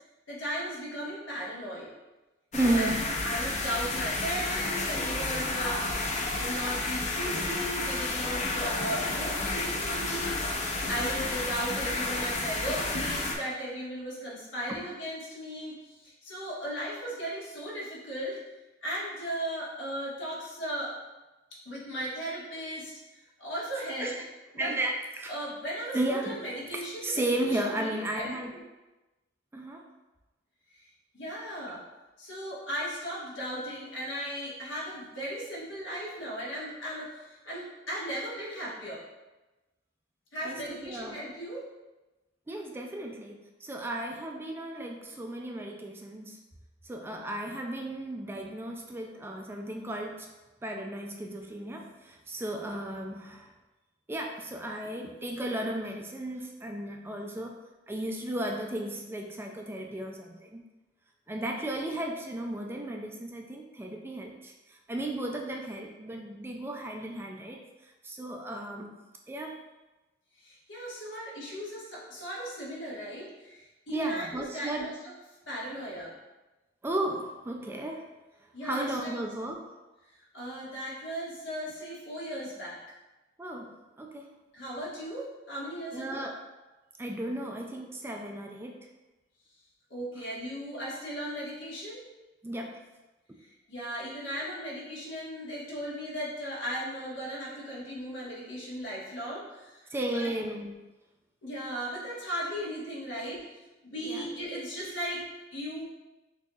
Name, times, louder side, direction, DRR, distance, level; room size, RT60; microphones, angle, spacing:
voice 1, 0.3-1.9 2.7-2.9 3.2-6.0 6.3-18.4 18.8-21.0 21.6-22.9 23.4-24.1 24.5-24.7 25.3-28.2 31.1-31.8 32.2-39.0 40.3-41.6 70.4-74.9 75.5-76.1 78.5-79.1 80.3-82.8 84.5-86.2 89.9-92.0 93.4-99.9 100.1-100.3 101.4-103.4 103.8-105.2 105.5-105.8, equal, 80° left, -6 dB, 1.4 m, -37 dB
sound 1, 2.5-13.4, left 2 dB, 40° left, 0.5 m, -31 dB
voice 2, 2.5-3.0 24.0-24.1 24.6-25.3 25.9-26.4 26.7-28.5 29.5-29.8 40.4-41.2 42.5-46.4 46.8-50.3 50.6-53.5 54.1-57.6 57.9-60.6 61.3-68.9 69.3-69.6 73.9-74.9 76.8-78.1 78.6-79.7 83.4-84.3 85.9-86.3 87.0-88.9 92.4-92.8 99.9-100.7 104.0-104.3, right 1 dB, 15° right, 1 dB, 0.3 m, -34 dB
6.0 x 2.7 x 2.3 m, 1.1 s
head